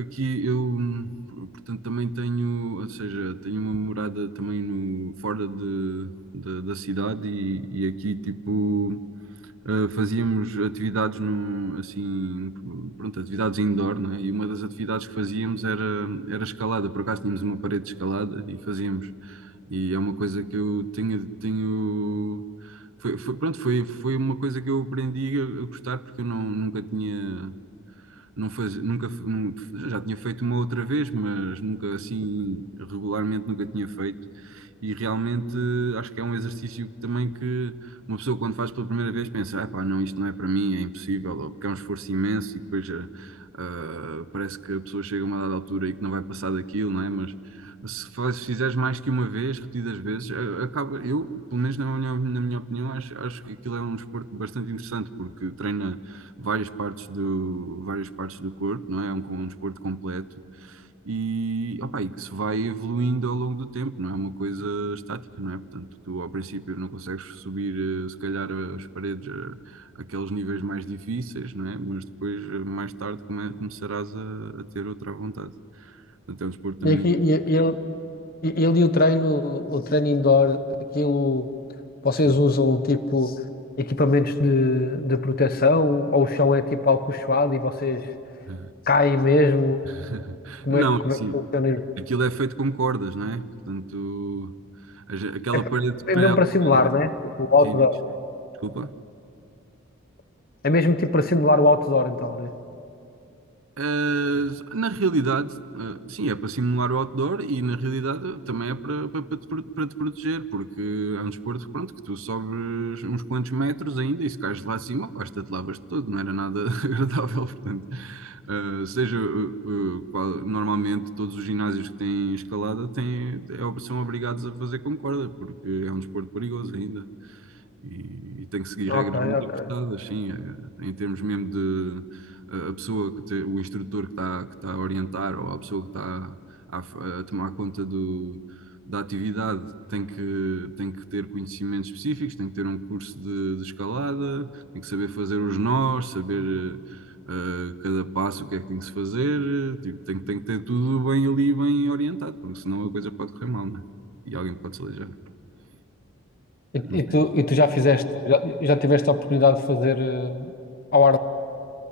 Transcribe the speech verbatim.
Aqui eu, portanto, também tenho, ou seja, tenho uma morada também no, fora de, de- da cidade e, e aqui, tipo, eh, fazíamos atividades, num, assim, pronto, atividades indoor, não é? E uma das atividades que fazíamos era, era escalada. Por acaso tínhamos uma parede de escalada e fazíamos. E é uma coisa que eu tenho, tenho foi, foi- pronto, foi, foi uma coisa que eu aprendi a, a gostar porque eu não, nunca tinha não faz, nunca, nun- já tinha feito uma outra vez, mas nunca assim regularmente nunca tinha feito. E realmente acho que é um exercício que também que uma pessoa quando faz pela primeira vez pensa, ah, pá, não, isto não é para mim, é impossível, ou porque é um esforço imenso e depois ah, ah, parece que a pessoa chega a uma dada altura e que não vai passar daquilo, não é? Mas se faz- se fizeres mais que uma vez, repetidas vezes, a- acaba, eu, pelo menos na minha, na minha opinião, acho, acho que aquilo é um desporto bastante interessante porque treina várias partes do, várias partes do corpo, não é? É um, um desporto completo e, opa, e que se vai evoluindo ao longo do tempo, não é uma coisa estática, não é? Portanto, tu ao princípio não consegues subir, eh, se calhar, as paredes a aqueles níveis mais difíceis, não é? Mas depois, eh, mais tarde, come- começarás a, a ter outra vontade. Portanto, é um desporto É que também. e- ele, ele e o treino, o treino indoor, aquilo, vocês usam tipo equipamentos de, de proteção ou o chão é tipo alcochoado e vocês caem mesmo? Como é, Não, como é que assim, funciona isso? aquilo é feito com cordas, não é? Portanto, a ge- É, aquela parede de é mesmo para ferro. simular, né? Tipo, o Sim, outdoor. desculpa. É mesmo tipo para simular o outdoor, então, né? Uh, na realidade, uh, sim, é para simular o outdoor e na realidade também é para, para, para te, pro- para te proteger, porque é um desporto pronto, que tu sobres uns quantos metros ainda e se cais lá acima, basta te lavas todo, não era nada agradável, portanto. Uh, seja, uh, uh, qual- normalmente todos os ginásios que têm escalada têm, é, são obrigados a fazer com corda, porque é um desporto perigoso ainda e, e tem que seguir Ok, regras muito ok. apertadas, sim, é, em termos mesmo de a a pessoa, que te- o instrutor que está que tá a orientar ou a pessoa que está a, a tomar conta do, da atividade tem que, tem que ter conhecimentos específicos, tem que ter um curso de, de escalada, tem que saber fazer os nós, saber eh, cada passo o que é que tem que se fazer, tipo, tem, tem que ter tudo bem ali, bem orientado, porque senão a coisa pode correr mal, né? E alguém pode se aleijar. E, Não e sei. tu, e tu já fizeste, já, já tiveste a oportunidade de fazer eh, ao ar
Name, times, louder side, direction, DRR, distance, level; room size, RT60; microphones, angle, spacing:
voice 1, 0.0-9.0 9.6-27.6 28.4-34.1 34.4-60.3 60.6-75.5 76.3-77.1 82.2-82.3 88.5-88.7 89.9-91.4 92.0-94.5 95.1-96.4 96.7-96.8 97.6-97.8 98.6-98.9 103.8-127.1 127.8-136.3 136.7-138.4 138.9-153.8 154.2-155.1 156.8-157.2, right 3 dB, 75° right, 14 dB, 0.8 m, -28 dB
voice 2, 76.8-77.8 78.4-81.5 82.0-83.4 83.8-88.1 88.9-89.9 90.6-91.9 95.5-95.6 96.1-97.1 97.4-98.1 100.6-102.5 128.9-129.7 156.7-160.5 160.9-161.2, left 2 dB, 45° left, 11 dB, 1.0 m, -21 dB
28.5 x 20.0 x 10.0 m, 2.6 s
head